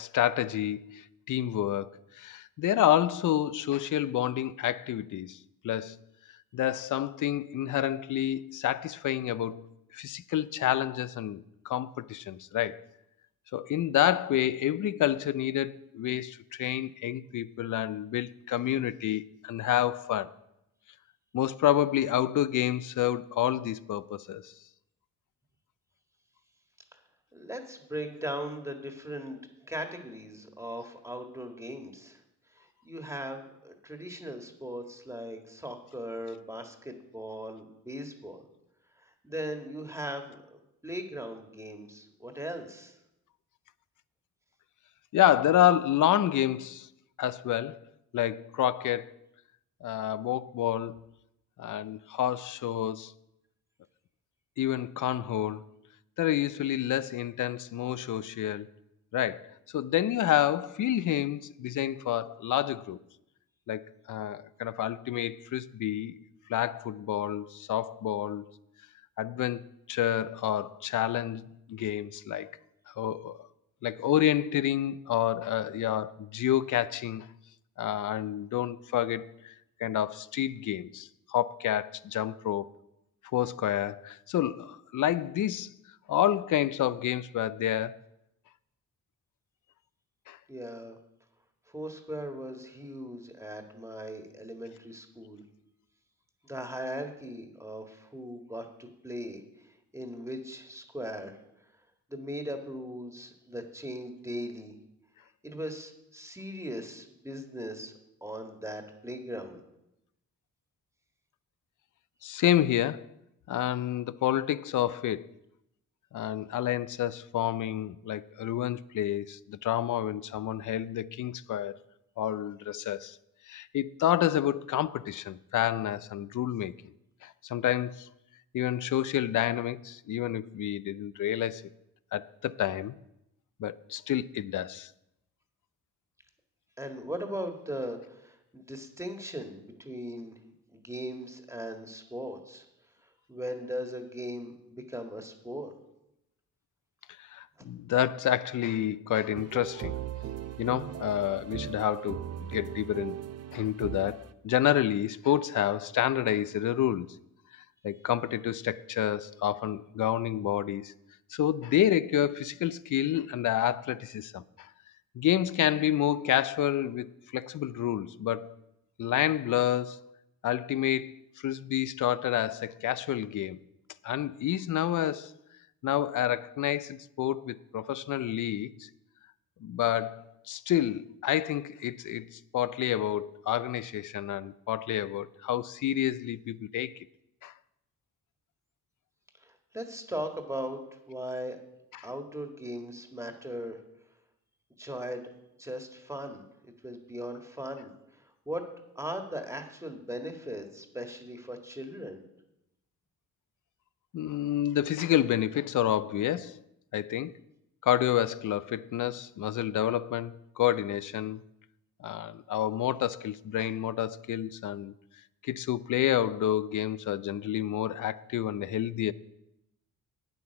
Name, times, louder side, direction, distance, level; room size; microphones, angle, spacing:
voice 1, 0.0-1.9 2.2-5.4 5.6-6.0 6.5-9.7 9.9-12.8 13.5-20.4 21.3-24.5 45.1-46.9 47.2-47.8 48.1-49.1 49.8-51.0 51.6-53.1 54.6-55.6 56.2-58.7 59.1-63.0 63.7-66.2 66.5-68.5 69.2-69.6 69.9-72.5 72.9-73.5 73.8-77.3 77.8-79.5 79.8-82.7 83.3-85.7 86.1-88.0 90.3-90.4 112.2-113.1 113.5-115.3 116.1-121.8 122.2-123.2 123.5-126.7 127.2-128.1 128.5-131.7 132.1-133.0 133.6-134.9 147.2-149.9 150.6-153.2 153.5-157.1 157.8-160.9 161.3-164.7 165.2-168.5 169.0-170.1 170.4-173.6 174.0-175.3 175.8-178.9 179.6-186.9 187.4-187.5 192.0-192.1 204.1-206.6 206.9-207.3 207.8-211.4 212.0-214.9 215.4-219.1, left 12 dB, 60° left, 0.5 m, -29 dB
voice 2, 27.3-29.4 29.7-32.2 32.5-38.4 39.0-43.0 90.5-91.0 91.7-95.4 96.4-99.4 99.9-101.3 102.1-104.7 105.4-109.6 136.8-140.4 140.7-142.6 143.3-145.7 189.4-190.8 191.1-191.6 192.0-193.8 194.8-195.3 195.6-196.4 196.8-198.7 198.9-202.2, equal, 10° right, 1.7 m, -39 dB
Background Music, 149.3-154.3, right 10 dB, 45° right, 0.6 m, -38 dB
8.5 x 8.0 x 5.9 m
supercardioid pair, 50°, 35 cm